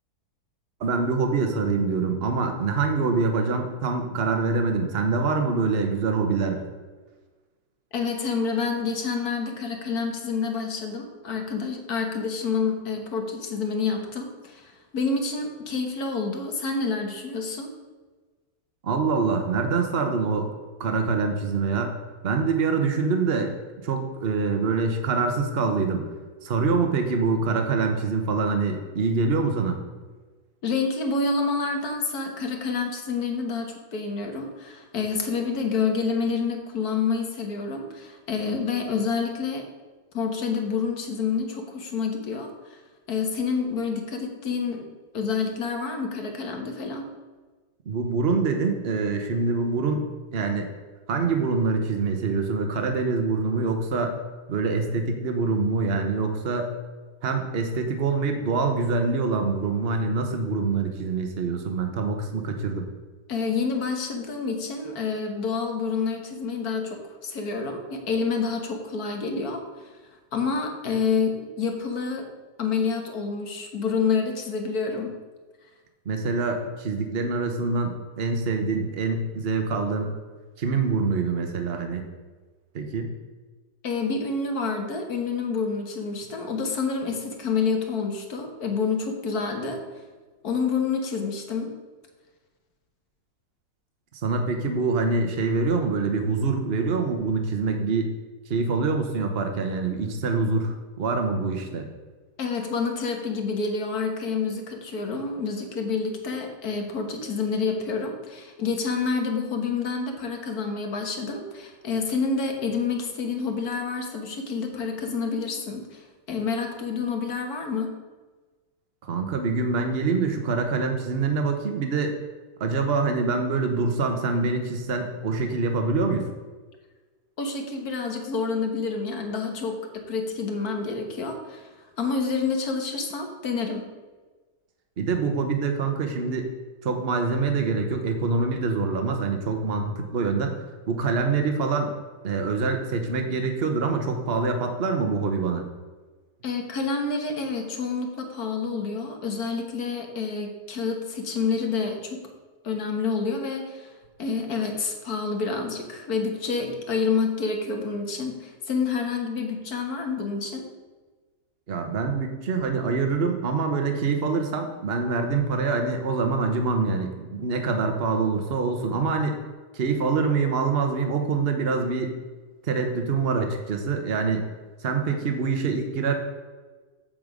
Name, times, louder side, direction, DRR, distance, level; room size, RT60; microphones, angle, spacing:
voice 1, 0.8-6.6 18.8-20.5 20.8-21.9 22.2-23.5 23.8-26.1 26.4-29.8 47.9-50.7 51.1-54.2 54.5-56.7 57.2-62.9 76.0-80.1 80.6-82.1 82.7-83.1 94.2-98.1 98.5-101.8 119.0-122.2 122.6-126.3 135.0-136.5 136.8-140.5 140.9-141.9 142.2-145.6 161.7-169.4 169.7-172.1 172.7-174.4 174.8-176.2, right 4 dB, 40° right, 5 dB, 1.0 m, -25 dB
voice 2, 7.9-17.7 30.6-39.6 40.1-42.8 43.1-44.8 45.1-47.1 63.3-69.9 70.3-72.3 72.6-75.1 83.8-89.8 90.4-91.7 102.4-117.9 127.4-131.7 132.0-133.9 146.4-152.2 152.6-153.9 154.2-160.7, left 4 dB, 55° left, 3 dB, 1.6 m, -28 dB
7.8 x 7.3 x 5.2 m, 1.3 s
omnidirectional pair, 2.1 m